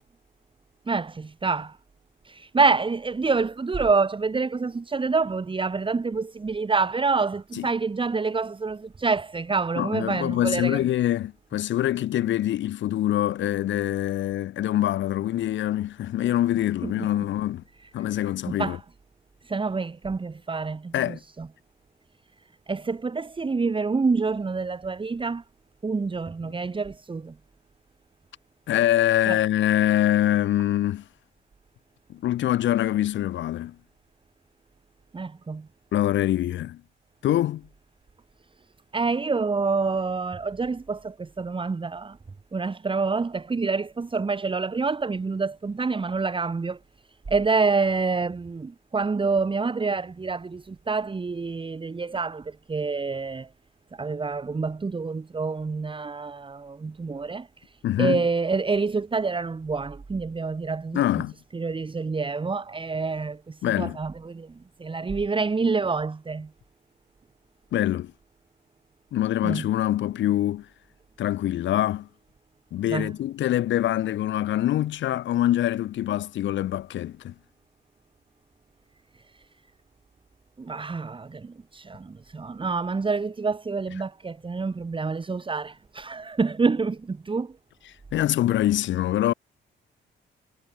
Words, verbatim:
Eh, ci sta. Beh, eh, Dio, il futuro, cioè vedere cosa succede dopo ti apre tante possibilità, però se tu Sì. sai che già delle cose sono successe, cavolo, No, come eh, fai a poi non può essere volere pure che... che, può essere pure che, che vedi il futuro ed è, ed è un baratro, quindi è meglio non vederlo, io non, non- non ne sei consapevole. Infatti, se no poi che cambio a fare, è Eh, giusto. E se potessi rivivere un giorno della tua vita, un giorno che hai già vissuto, cioè, ehm, l'ultimo giorno che ho visto mio padre, ecco. lo vorrei rivivere. Tu? Eh, io ho già risposto a questa domanda un'altra volta e quindi la risposta ormai ce l'ho. La prima volta mi è venuta spontanea, ma non la cambio. Ed è mm, quando mia madre ha ritirato i risultati degli esami perché aveva combattuto contro un, eh, un tumore Mhm. e, e- e i risultati erano buoni, quindi abbiamo tirato tutti un Ah, sospiro di sollievo e questa bello, cosa, devo dire, sì, la rivivrei mille volte. bello. Ora te ne Mm, faccio una un po' più tranquilla, va? vai. Bere tutte le bevande con una cannuccia o mangiare tutti i pasti con le bacchette? Ah, cannuccia, non lo so. No, mangiare tutti i pasti con le bacchette non è un problema, le so usare. Tu? Io non sono bravissimo, però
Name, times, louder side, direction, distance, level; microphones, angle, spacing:
voice 1, 0.9-1.7 2.3-10.8 16.8-16.9 18.6-18.8 19.5-21.2 22.7-25.4 25.8-27.3 29.3-29.4 35.1-35.6 38.9-42.2 42.5-46.8 47.3-53.5 54.0-57.5 58.0-61.0 61.5-63.4 63.8-64.5 64.8-66.5 69.4-69.6 72.9-73.1 80.6-87.5, right 4 dB, 25° right, 1.8 m, -27 dB
voice 2, 9.8-17.6 17.9-18.8 20.9-21.2 28.7-31.0 32.1-33.8 35.9-36.8 37.2-37.7 57.8-58.3 60.9-61.3 63.6-64.0 67.7-68.1 69.1-70.7 71.2-72.1 72.7-77.3 87.8-89.3, left 13 dB, 70° left, 0.9 m, -24 dB
cardioid pair, 90°, 20 cm